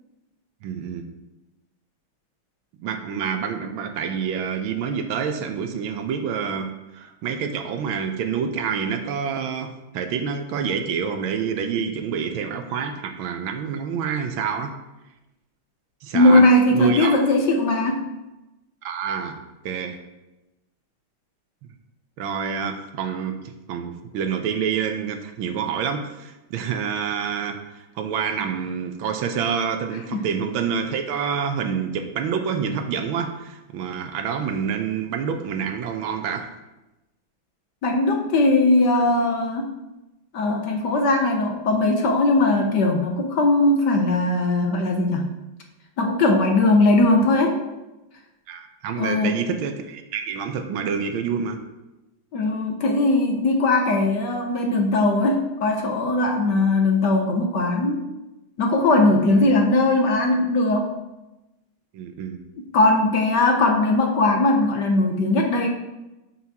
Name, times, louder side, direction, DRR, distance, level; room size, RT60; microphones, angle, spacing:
voice 1, 0.6-1.0 2.8-14.7 16.0-16.4 16.7-17.1 18.8-19.4 19.6-20.0 22.2-23.4 23.7-36.5 48.5-51.6 59.3-59.5 61.9-62.4, right 7 dB, 75° right, 6 dB, 1.4 m, -27 dB
voice 2, 16.1-18.0 30.1-30.3 37.8-39.7 40.3-45.3 46.0-47.5 49.0-49.3 52.3-58.1 58.6-60.9 62.7-65.7, left 2 dB, 60° left, 2 dB, 1.3 m, -19 dB
11.5 x 5.8 x 2.8 m, 0.99 s
omnidirectional pair, 2.4 m